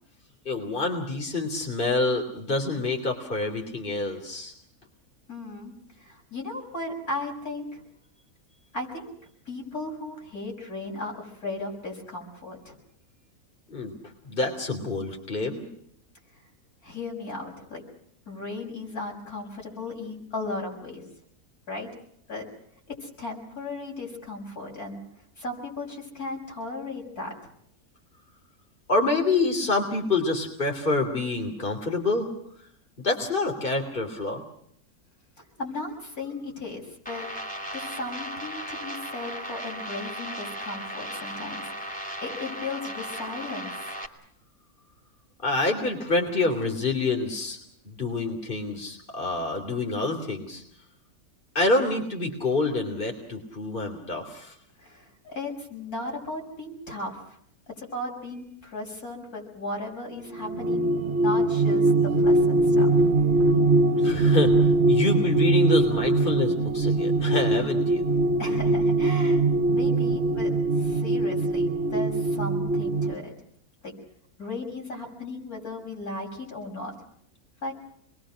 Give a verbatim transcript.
Yeah, one decent smell doesn't make up for everything else. Hmm. You know what I think? I think people who hate rain are afraid of discomfort. Hmm, that's a bold claim. Hear me out. Like, rain is uncomfortable in a lot of ways, right? But it's temporary discomfort, and some people just can't tolerate that. Or maybe some people just prefer being comfortable. That's not a character flaw. I'm not saying it is, but there's something to be said for embracing discomfort sometimes. It, it builds resilience. I feel plenty of resilience doing things, uh, doing other things. I don't need to be cold and wet to prove I'm tough. It's not about being tough, it's about being present with whatever is happening, not just the pleasant stuff. You've been reading those mindfulness books again, haven't you? Maybe, but seriously, there's something to it. Like, rain is happening whether we like it or not. Like,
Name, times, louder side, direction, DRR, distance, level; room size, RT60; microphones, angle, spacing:
voice 1, 0.4-4.5 13.7-14.0 14.2-15.7 28.9-32.3 33.0-34.4 45.4-47.6 47.8-50.6 51.5-54.5 64.0-68.1, left 3 dB, 35° left, 3 dB, 3.4 m, -27 dB
voice 2, 5.3-7.8 8.7-9.1 9.5-12.8 16.8-17.8 18.3-21.0 21.7-21.9 22.3-22.5 22.9-25.1 25.4-27.5 35.4-37.3 37.7-41.7 42.2-43.9 54.8-57.4 57.7-60.9 61.2-62.9 68.4-73.3 73.8-73.9 74.4-76.9 77.6-77.7, left 2 dB, 85° left, 0 dB, 7.2 m, -36 dB
sound 1, 37.1-44.1, equal, 5° left, 2.6 m, -36 dB
sound 2, 60.3-73.1, right 2 dB, 50° right, 1.3 m, -22 dB
28.0 x 22.0 x 6.4 m, 0.70 s
omnidirectional pair, 1.5 m